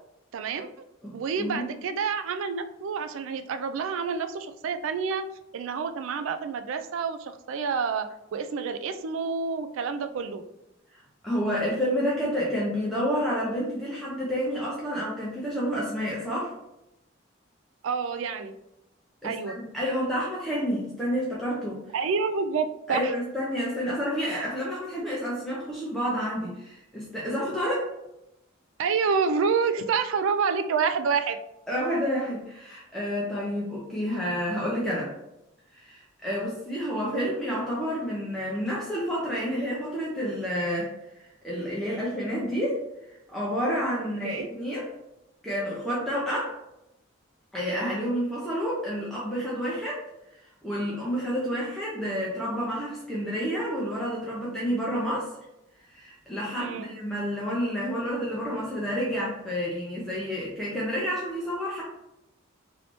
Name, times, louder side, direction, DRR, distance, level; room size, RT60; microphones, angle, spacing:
voice 1, 0.3-0.7 1.1-5.2 5.5-10.4 17.8-18.5 19.2-19.6 21.9-23.1 28.8-31.4 37.1-37.3 44.2-44.5 56.6-56.9, right 5 dB, 75° right, 9 dB, 0.3 m, -28 dB
voice 2, 1.0-1.7 11.2-16.5 19.2-21.8 22.9-27.9 31.7-35.1 35.7-40.9 41.4-42.8 43.3-44.9 45.4-46.5 47.5-50.0 50.6-55.3 55.9-61.8, equal, ahead, -7 dB, 0.5 m, -29 dB
3.2 x 2.7 x 3.0 m, 0.88 s
head